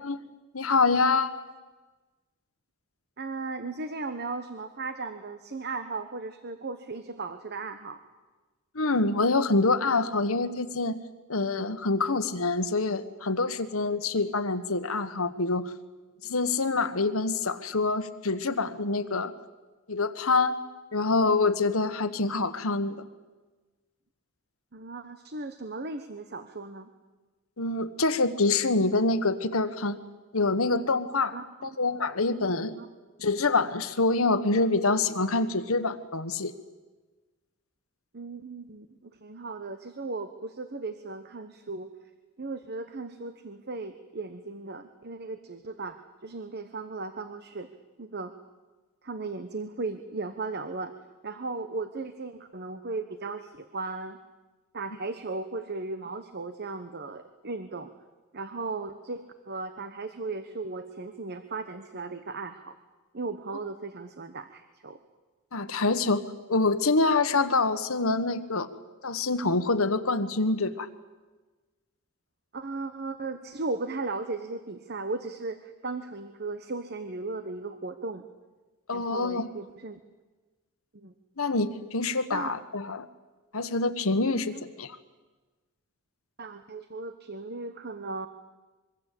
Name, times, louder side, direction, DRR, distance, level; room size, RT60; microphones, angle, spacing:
voice 1, 0.5-1.3 8.7-11.0 11.3-15.7 16.2-19.3 19.9-20.5 20.9-23.1 27.6-30.0 30.3-31.3 31.6-32.8 33.2-36.5 65.5-66.2 66.5-68.7 69.0-70.9 78.9-79.5 81.4-83.1 83.5-85.0, left 3 dB, 80° left, 10 dB, 1.5 m, -26 dB
voice 2, 3.2-8.0 24.7-26.9 31.3-31.8 32.8-32.9 38.1-41.9 42.4-47.7 48.0-48.3 49.0-50.9 51.2-54.2 54.7-57.9 58.3-62.8 63.1-65.0 72.5-78.3 78.9-80.0 80.9-81.1 82.3-82.5 84.5-84.6 86.4-88.3, right 3 dB, 50° right, 10 dB, 1.2 m, -36 dB
25.0 x 23.0 x 8.5 m, 1.3 s
head